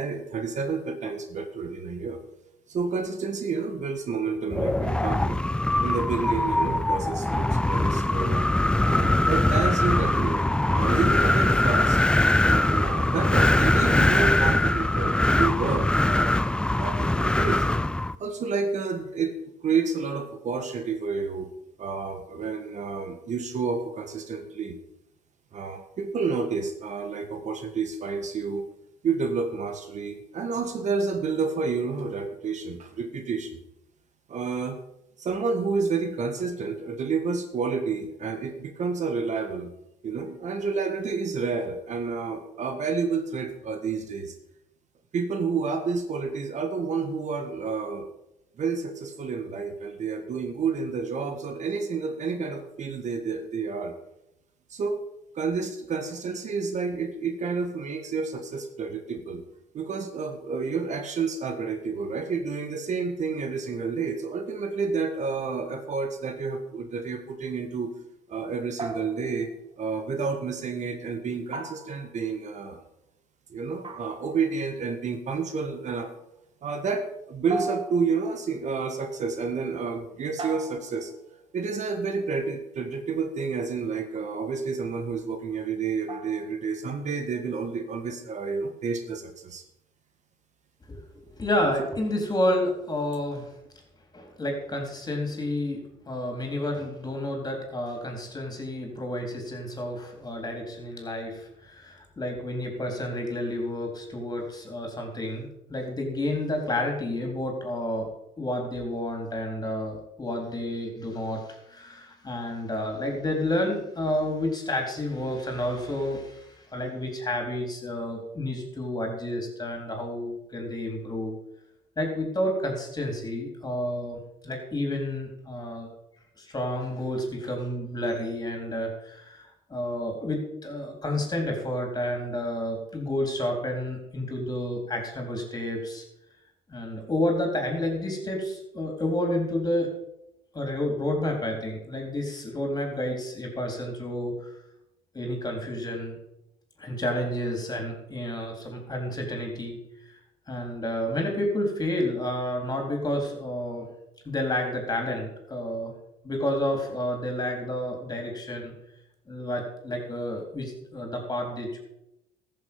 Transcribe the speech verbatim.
thirty-seven per times better in a year. So consistency, you know, builds momentum like compounding. In the beginning, you know, the process looks very slow. But as you continue, uh, you become very fast. But you get more confident uh, you work. Uh, it is also like uh, it creates a lot of opportunity for you uh, when uh, you show up consistently. Uh, people notice uh, like opportunities finds you, you develop mastery, and also there's a build of a you know reputation, reputation. Uh, Someone who is very consistent uh, delivers quality, and it becomes a reliable. You know, and reliability is rare and uh, a valuable trait uh, these days. People who have these qualities are the one who are uh, very successful in life, and they are doing good in the jobs or any single any kind of field they they, they are. So consist- consistency is like it, it kind of makes your success predictable because uh, uh, your actions are predictable, right? You're doing the same thing every single day. So ultimately, that uh, efforts that you have put- that you're putting into uh, every single day uh, without missing it and being consistent, being uh, you know uh, obedient and being punctual enough, uh, that builds up to you know si- uh, success and then uh, gives you a success. It is a very predict- predictable thing, as in like uh, obviously someone who is working every day every day every day, someday they will only always uh, you know taste the success. Yeah, in this world, uh, like consistency, uh, many one don't know that uh, consistency provides a sense of uh, direction in life. Like when a person regularly works towards uh, something, like they gain the clarity about uh, what they want and uh, what they do not, and uh, like they learn uh, which strategy works, and also uh, like which habits uh, needs to adjust and how can they improve. Like without consistency, uh, like even uh, strong goals become blurry, and uh, uh, with uh, constant effort, and uh, goals sharpen into the actionable steps, and over the time, like these steps uh, evolve into the a ro- roadmap. I think like this roadmap guides a person through any confusion and challenges, and you know some uncertainty. And uh, many people fail uh, not because uh, they lack the talent, uh, because of uh, they lack the direction, what like uh, which uh, the path they choose.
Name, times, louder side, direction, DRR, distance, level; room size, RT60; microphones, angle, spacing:
voice 1, 0.0-2.2 2.7-5.4 5.8-8.5 8.8-12.0 12.4-17.7 18.2-19.4 19.6-21.5 21.8-24.8 25.5-28.6 29.0-33.6 34.3-34.8 35.2-39.7 40.0-44.3 45.1-48.1 48.6-54.0 54.7-55.0 55.3-59.4 59.7-67.9 68.3-72.8 73.5-76.1 76.6-81.1 81.5-89.6, right 5 dB, 50° right, 7 dB, 1.5 m, -30 dB
Wind, 4.5-18.1, left 1 dB, 5° left, 0.4 m, -22 dB
sound 1, 68.8-69.5 71.5-72.4 73.8-74.5 75.9-76.3 77.5-78.5 80.4-81.2 84.2-84.5 86.1-86.6, right 3 dB, 35° right, 1.7 m, -37 dB
voice 2, 91.3-93.5 94.1-95.8 96.0-108.1 108.4-121.3 122.0-125.9 126.4-136.0 136.7-139.9 140.5-144.5 145.1-146.1 146.8-149.8 150.1-150.2 150.5-153.8 154.2-155.9 156.2-158.7 159.3-161.8, left 1 dB, 25° left, 2 dB, 4.0 m, -30 dB
14.5 x 7.1 x 5.4 m, 0.86 s
supercardioid pair, 75°, 16 cm